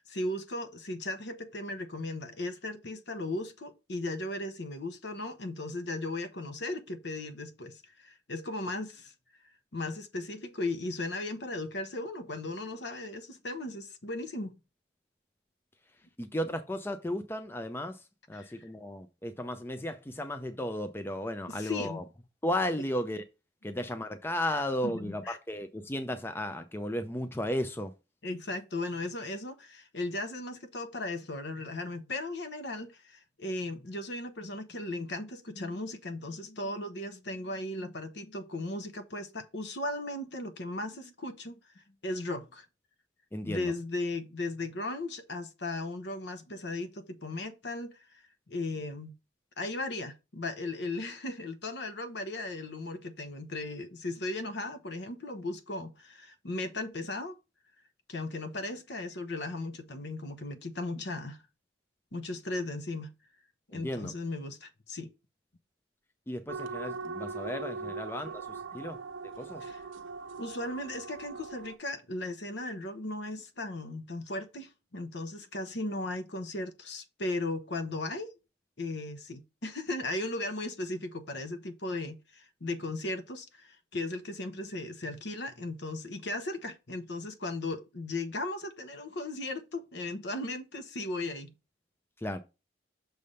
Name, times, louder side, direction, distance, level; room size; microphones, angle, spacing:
voice 1, 0.0-9.1 9.7-14.6 18.3-18.7 21.5-22.0 24.8-25.4 28.2-42.7 43.4-48.0 48.5-49.1 49.6-57.4 58.1-61.4 62.1-63.1 63.7-65.1 69.6-69.8 70.4-78.3 78.8-91.5, left 2 dB, 60° left, 0.9 m, -37 dB
voice 2, 16.2-18.0 18.3-22.0 22.4-23.2 23.6-27.9 43.3-43.7 63.7-64.1 66.3-69.0 69.4-69.6 92.2-92.4, left 1 dB, 10° left, 0.4 m, -34 dB
sound 1, 66.5-71.8, right 4 dB, 85° right, 0.7 m, -40 dB
6.5 x 3.4 x 5.5 m
head